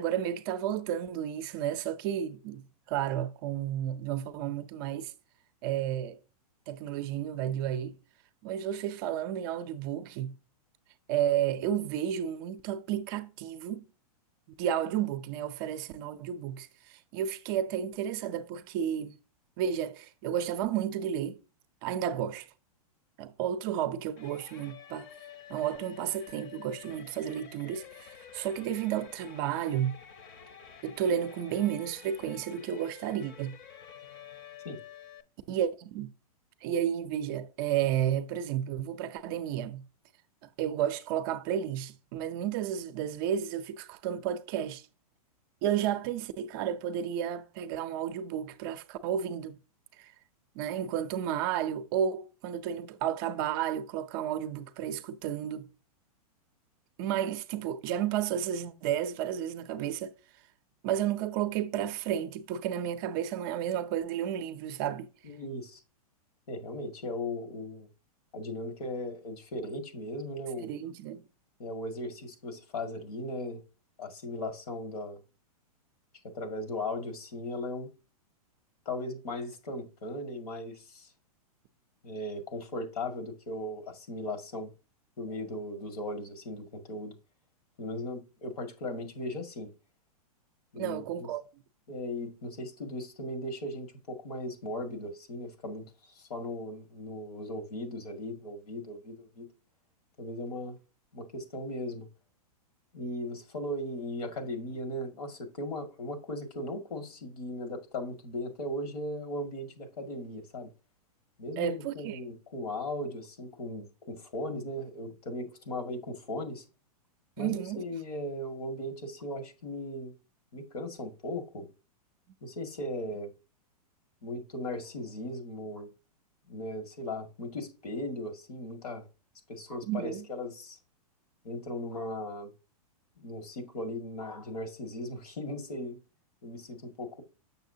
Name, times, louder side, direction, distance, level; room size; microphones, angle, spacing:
voice 1, 0.0-5.1 5.6-6.2 6.7-8.0 8.4-10.4 11.1-13.8 14.6-19.2 19.6-21.4 21.8-22.5 23.2-25.1 25.5-30.0 30.8-33.6 35.5-36.1 36.6-39.8 40.6-44.9 45.6-49.6 50.0-50.1 50.5-55.7 57.0-60.1 60.8-65.1 70.6-71.3 90.8-91.4 111.6-112.2 117.4-117.8 129.9-130.3, right 10 dB, 35° right, 0.5 m, -32 dB
sound 1, 24.2-35.2, left 8 dB, 40° left, 0.9 m, -50 dB
voice 2, 65.2-65.8 66.5-67.9 68.3-70.7 71.6-73.6 74.0-75.2 76.2-77.9 78.9-81.1 82.0-84.7 85.2-87.1 87.8-89.7 90.7-91.3 91.9-99.5 100.2-100.8 101.1-102.1 102.9-110.7 111.4-116.6 117.4-120.1 120.5-121.7 122.4-123.3 124.2-125.9 126.5-129.1 129.5-130.8 131.4-132.5 133.2-136.0 136.4-137.2, left 1 dB, 75° left, 2.0 m, -37 dB
6.8 x 6.4 x 2.7 m
hypercardioid pair, 155°, 20 cm